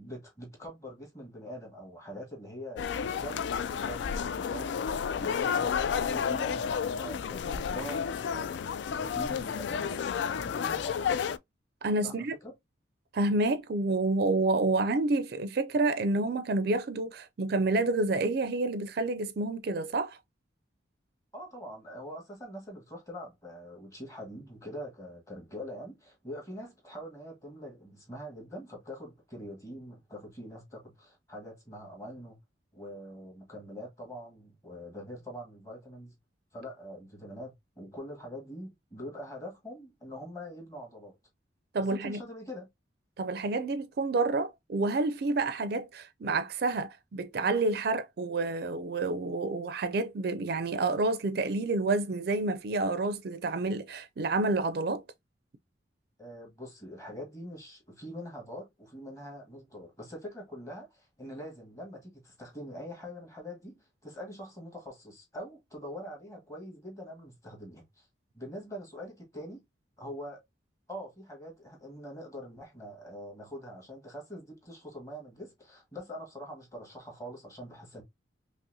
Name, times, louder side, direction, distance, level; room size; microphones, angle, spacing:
voice 1, 0.0-11.1 12.0-12.5 21.3-32.4 32.7-36.1 36.5-41.2 41.9-42.7 56.2-68.1 68.3-69.6 70.0-70.4 70.9-78.0, equal, 15° left, 1.6 m, -44 dB
sound 1, 2.8-11.4, left 7 dB, 70° left, 0.3 m, -31 dB
voice 2, 11.8-12.4 13.1-20.2 41.7-42.2 43.2-55.0, right 2 dB, 55° right, 0.4 m, -29 dB
5.4 x 2.0 x 2.6 m
head